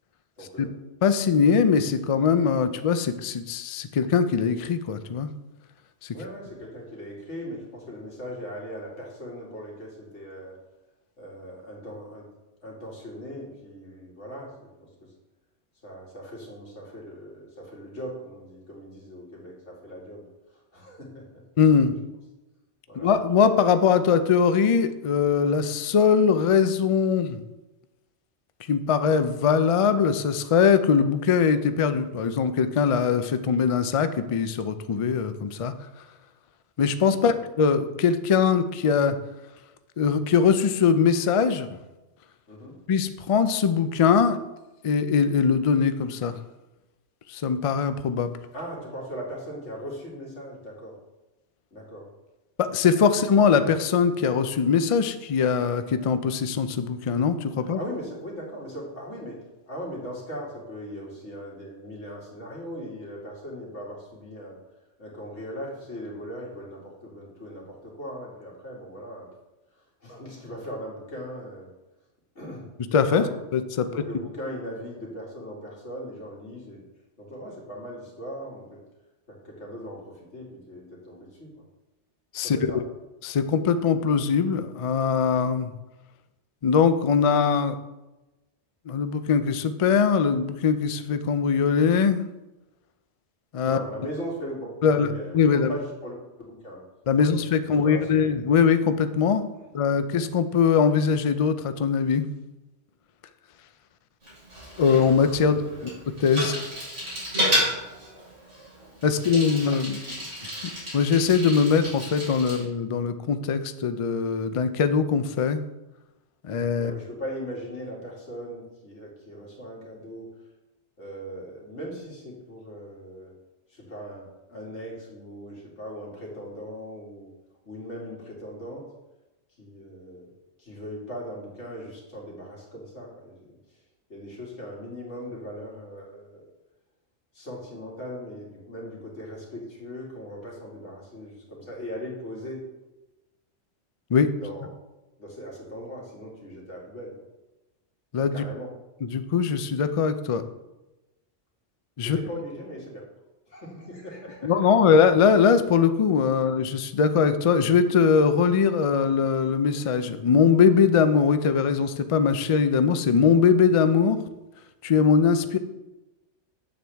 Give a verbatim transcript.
C'est pas signé, mais c'est quand même, euh, tu vois, c'est c'est- c'est quelqu'un qui l'a écrit, quoi, tu vois. C'est Ouais, que- ouais, c'est quelqu'un qui l'a écrit, mais je pense que le message est allé à la personne pour laquelle c'était euh, euh, inten- int- intentionné, et puis voilà, c'est- je pense que c- ça, ça fait son, ça fait le, ça fait le job, comme on dit, comme ils disent au Québec, ça fait la job, je Hmm. pense. Voilà. Moi, moi, par rapport à ta théorie, euh, la seule raison qui me paraît valable, ce serait que le bouquet a été perdu. Par exemple, quelqu'un l'a fait tomber d'un sac et puis il s'est retrouvé euh, comme ça. Mais je pense pas que euh, quelqu'un qui a, euh, qui a reçu ce message Mhm. puisse prendre ce bouquin et, et- et le donner comme ça. Ça me paraît improbable. Ah, tu parles sur la personne qui a reçu le message, d'accord, d'accord. Bah, c'est forcément la personne qui a reçu le message qui a, qui était en possession de ce bouquin, non? Tu crois pas? Ah oui, mais ça- oui, d'accord, mais ça- ah oui, mais ah ouais, mais dans ce cas, ça peut, il y a aussi un des mille et un scénarios. Il- la personne, il peut avoir subi un, un cambriolage. Tu sais, les voleurs, ils volent n'importe tout et n'importe quoi, hein. Et puis après, bon voilà, qu'est-ce qu'il va faire d'un bouquin? euh, Tout à fait. Ça peut être- ça peut Donc le être- bouquin, il navigue de personne en personne, les gens lisent. Et... Donc ouais, c'est pas mal l'histoire. Donc euh, quelqu'un d'autre va en profiter et puis t'es t'es tombé dessus, quoi. Ça C'est, c'est ça. c'est complètement plausible. Euh, donc, on a le bouquin qui se perd, le bouquin qui se fait cambrioler. euh, Non, la maison se fait la, la- cambrioler. oui, oui, la- Moi, je pour le, le bouquin. la Moi, maison se fait l'histoire, cambrioler. c'est... Oui, oui, complètement. Euh, qu'est-ce qu'on peut envisager d'autre, à ton avis, euh, en matière d'hypothèse? Est-ce que, euh, moi, j'essaie de me mettre en fait dans le, dans le contexte de, d'un cadeau qu'on me fait. Ouais, Euh, mais je peux pas imaginer la personne qui, euh, qui reçoit un cadeau, euh, même si c'est pour, euh, je sais pas, un, un ex ou je sais pas, ou un prétendant ou, ou une, même une prétendante qui euh, qui veuille pas d'un bouquin et juste s'en débarrasse comme ça, quoi. Il y a des choses qui ont un minimum de valeur euh, sentimentale, mais du- même du côté respectueux, qu'on va pas s'en débarrasser juste comme ça et aller le poser oui, dans, dans ce- à cet endroit. Sinon, tu le jettes à la poubelle, quoi. là, du, Carrément. du coup, je suis d'accord avec toi. Je, T'étais pas obligé, mais c'est bien. non, non, mais là, là, là, pour le coup, euh, je suis d'accord avec toi. Je vais te relire euh, le, le message. Mon bébé d'amour, oui, tu avais raison, c'était pas ma chérie d'amour, c'est mon bébé d'amour. Tu es mon inspiration.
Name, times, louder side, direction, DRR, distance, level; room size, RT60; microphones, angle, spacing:
voice 1, 0.4-0.7 6.1-10.5 11.2-12.3 12.6-14.7 15.0-15.1 15.8-20.2 20.5-21.2 22.9-23.1 37.2-37.4 42.5-42.8 48.5-51.0 51.7-52.1 57.6-59.4 59.6-64.6 65.0-69.3 70.0-71.7 72.4-72.7 73.1-73.4 73.8-76.8 77.2-78.8 79.3-81.5 82.4-82.8 93.6-96.8 97.2-97.4 97.8-98.2 105.4-105.9 110.1-110.2 116.8-120.3 121.0-123.3 123.7-127.3 127.6-128.9 129.6-130.3 130.6-133.5 134.1-136.5 137.3-142.7 144.4-144.8 145.2-147.1 148.3-148.7 152.0-153.1 153.5-154.7, equal, 75° left, -3 dB, 2.5 m, -39 dB
voice 2, 1.0-5.3 6.0-6.2 21.6-21.9 23.0-27.4 28.7-35.7 36.8-39.2 40.0-41.8 42.9-44.4 44.8-46.4 47.3-48.3 52.6-57.8 72.9-73.2 73.5-73.9 82.3-82.8 83.2-85.7 86.6-87.7 88.9-92.2 93.5-93.8 94.8-95.7 97.1-99.4 99.7-102.3 104.8-105.6 106.2-106.6 109.0-110.0 110.6-115.6 116.4-116.9 144.1-144.3 148.1-148.4 149.1-150.4 152.0-152.2 154.4-164.2 164.8-165.6, left 6 dB, 60° left, 10 dB, 0.3 m, -21 dB
Bicycle, 104.2-112.6, equal, 80° right, 3.8 m, -31 dB
7.9 x 7.5 x 3.4 m, 1.0 s
omnidirectional pair, 1.2 m